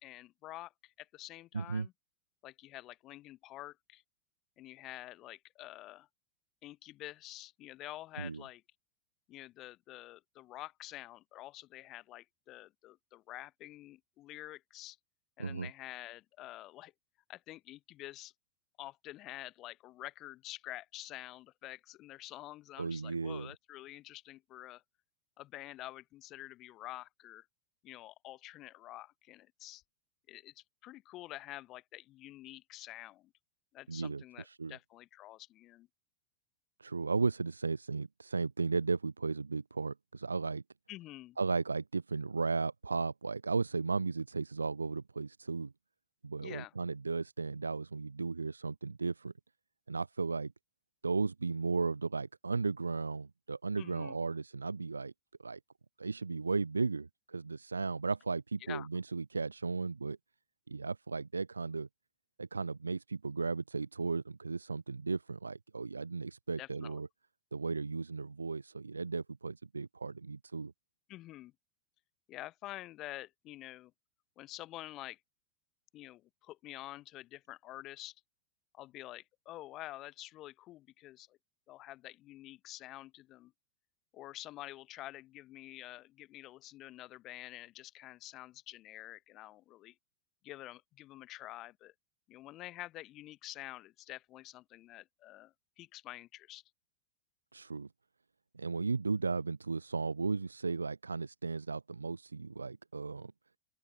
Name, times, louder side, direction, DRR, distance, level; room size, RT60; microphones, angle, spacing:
voice 1, 0.0-1.9 2.4-4.0 4.6-6.1 6.6-8.6 9.3-15.0 15.4-16.9 17.3-18.3 18.8-24.8 25.4-27.5 27.8-29.8 30.3-33.3 33.7-35.9 40.9-41.4 46.4-46.7 53.8-54.2 58.6-58.9 66.6-67.0 71.1-71.5 72.3-73.9 74.4-75.2 75.9-78.1 78.7-81.4 81.7-83.5 84.1-89.9 90.4-91.9 92.3-96.6, left 16 dB, 35° left, 0.9 m, -48 dB
voice 2, 1.5-1.9 8.2-8.4 15.4-15.7 22.8-23.5 33.9-34.8 36.8-40.6 41.4-45.7 46.2-49.3 49.9-50.5 51.0-55.1 55.4-55.6 56.0-60.2 60.7-61.9 62.4-67.1 67.5-70.7 97.5-97.9 98.5-103.3, right 4 dB, 80° right, 0.5 m, -35 dB
open air
figure-of-eight pair, 90°, 0 cm